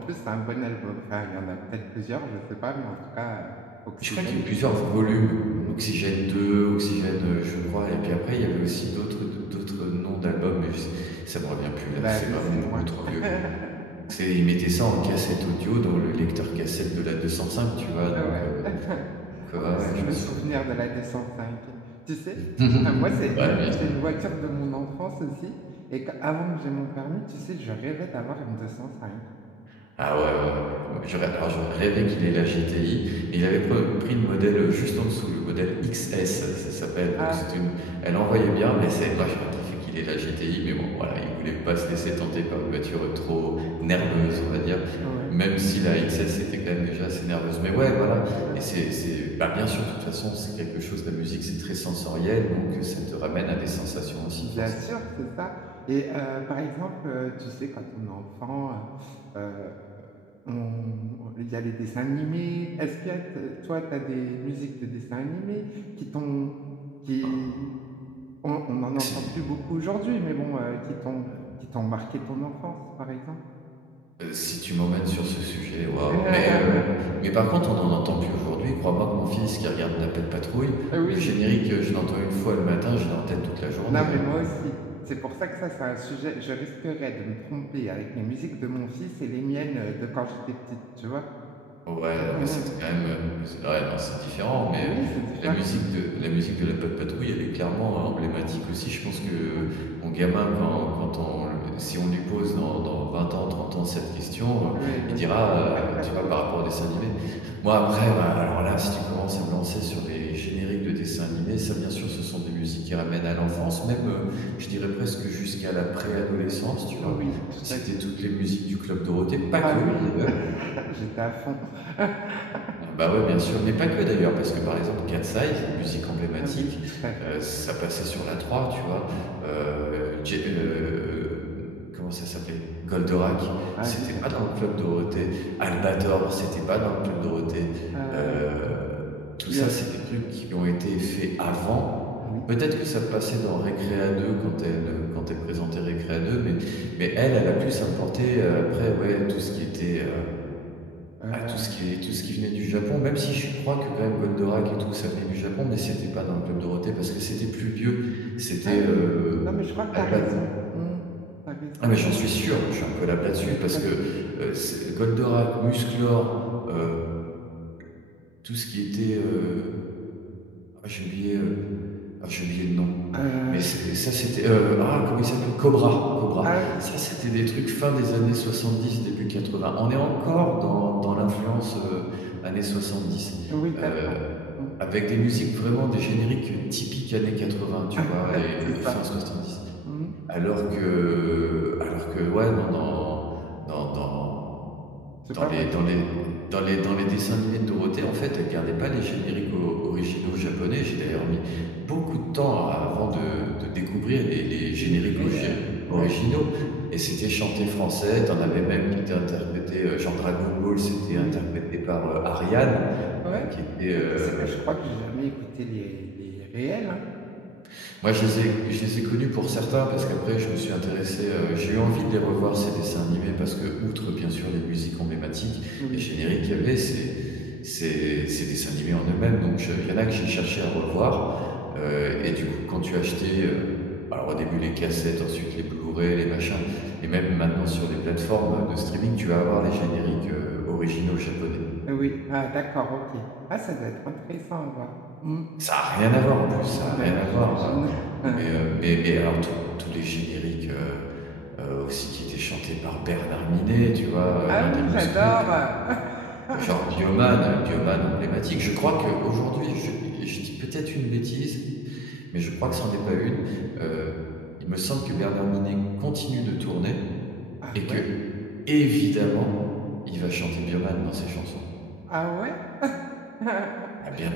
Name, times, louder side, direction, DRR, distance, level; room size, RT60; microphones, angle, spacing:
voice 1, 0.0-3.5 4.0-4.4 5.5-5.7 12.0-14.2 18.1-19.0 19.3-21.6 22.1-22.4 22.8-29.2 30.9-31.0 37.1-37.5 43.9-44.7 45.0-45.4 48.4-48.6 52.7-52.8 54.4-60.2 60.5-66.5 67.0-67.7 68.4-71.3 71.7-73.4 76.1-76.8 80.9-81.4 83.9-84.7 85.1-91.2 92.3-92.8 94.8-95.9 96.2-96.3 99.5-100.0 104.7-105.2 106.0-106.3 117.0-117.9 119.6-122.6 126.4-127.2 129.1-129.2 133.8-134.2 137.9-138.5 139.5-139.7 142.3-142.5 151.2-151.7 158.6-159.0 159.4-161.0 161.5-161.9 163.7-163.8 173.1-173.8 176.4-176.8 183.5-184.2 184.6-184.8 188.0-189.0 189.8-190.1 195.2-195.8 204.8-206.2 208.4-208.7 211.1-211.4 213.2-213.5 214.2-217.0 225.8-226.1 241.9-243.2 243.5-244.9 245.2-245.4 246.8-248.6 254.5-256.8 267.6-268.1 272.1-274.3, right 4 dB, 30° right, 3 dB, 0.4 m, -30 dB
voice 2, 4.0-5.4 5.8-13.2 14.1-18.6 19.5-20.4 22.3-23.0 23.3-23.7 29.7-54.5 54.8-54.9 67.2-67.4 69.0-69.3 71.3-71.4 74.2-76.8 77.2-84.2 91.9-117.2 117.6-120.3 122.8-131.7 131.9-139.0 139.4-141.9 142.5-150.3 151.3-159.4 159.9-160.2 161.8-166.3 166.7-167.0 168.4-169.7 170.8-171.5 172.2-172.9 173.5-176.5 176.8-184.2 184.8-189.7 190.3-194.5 195.3-196.0 196.5-205.5 205.9-213.4 213.8-214.7 217.7-233.7 234.1-241.6 245.6-255.3 256.5-261.6 261.8-264.1 264.6-267.0 267.7-268.1 268.7-269.5 270.1-271.6 274.0-274.3, right 2 dB, 65° right, 2 dB, 1.0 m, -25 dB
8.8 x 6.1 x 3.1 m, 2.7 s
cardioid pair, 110°, 17 cm